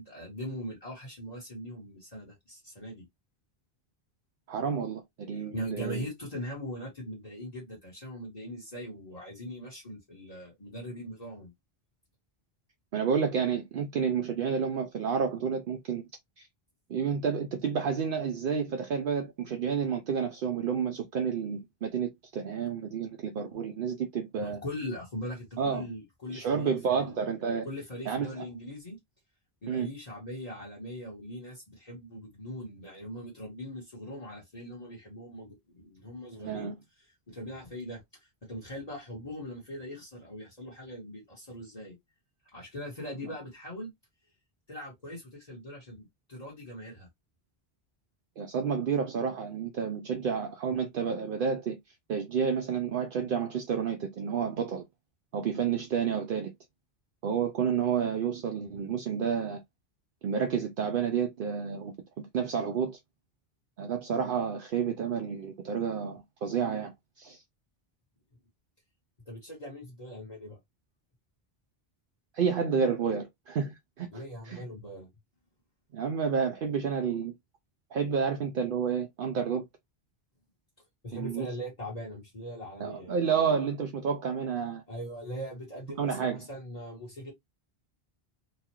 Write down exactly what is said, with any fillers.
قدموا من اوحش المواسم ليهم السنه ده السنه دي. حرام والله يعني يعني جماهير توتنهام ويونايتد متضايقين جدا، عشان متضايقين ازاي وعايزين يمشوا في المدربين بتوعهم. ما انا بقول لك يعني ممكن المشجعين اللي هم في العرب دولت ممكن يبقى انت انت بتبقى حزين ازاي، فتخيل بقى مشجعين المنطقه نفسهم اللي هم سكان مدينه توتنهام مدينه ليفربول، الناس دي بتبقى كل خد بالك انت اه كل كل الشعور فريق بيبقى في اكتر انت كل فريق في عامل الدوري الانجليزي بيبقى امم ليه شعبيه عالميه وليه ناس بتحبه بجنون، يعني هم متربين من صغرهم على الفريق اللي هم بيحبوهم مج- من هم صغيرين، آه. متربيين على الفريق ده. فانت متخيل بقى حبهم لما الفريق ده يخسر او يحصل له حاجه بيتاثروا ازاي. عشان كده الفرقه دي بقى بتحاول تلعب كويس وتكسب الدوري عشان تراضي جماهيرها. يعني صدمة كبيرة بصراحة إن أنت بتشجع أول ما أنت ب- بدأت تشجيع، مثلا واحد شجع مانشستر يونايتد إن هو بطل أو بيفنش تاني أو تالت، فهو كون إن هو يوصل الموسم ده المراكز التعبانة ديت آه، وبت- وبتنافس على الهبوط، آه، ده بصراحة خيبة أمل بطريقة فظيعة يعني. انت بتشجع مين في الدوري الالماني بقى؟ أي حد غير البايرن. ليه يا عم ماله بايرن؟ يا عم ما بحبش أنا ال... بحب عارف أنت اللي هو إيه أندر دوج بتحب الفرقه الناس، اللي هي التعبانه مش اللي هي العالميه يعني. اللي هو اللي أنت مش متوقع منها ايوه اللي هي بتقدم منها بس حاجة. مثلا موسيقى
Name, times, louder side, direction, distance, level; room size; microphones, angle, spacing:
voice 1, 0.0-3.0 5.5-11.5 24.4-27.2 27.6-29.0 29.6-36.8 37.0-42.0 42.5-43.9 44.7-47.1 69.3-70.6 74.1-75.1 81.0-83.2 84.9-87.3, equal, 40° left, 1.4 m, -41 dB
voice 2, 4.5-6.0 12.9-16.0 16.4-16.5 16.9-24.6 25.6-25.8 26.3-27.7 28.1-28.4 29.7-29.9 36.4-36.7 48.4-51.8 52.1-54.8 55.3-56.5 57.2-59.6 60.2-63.0 63.8-67.4 72.3-74.6 75.9-77.3 77.9-79.6 81.1-81.5 82.8-84.8 86.0-86.4, right 6 dB, 65° right, 0.7 m, -30 dB
3.0 x 2.4 x 2.9 m
omnidirectional pair, 1.0 m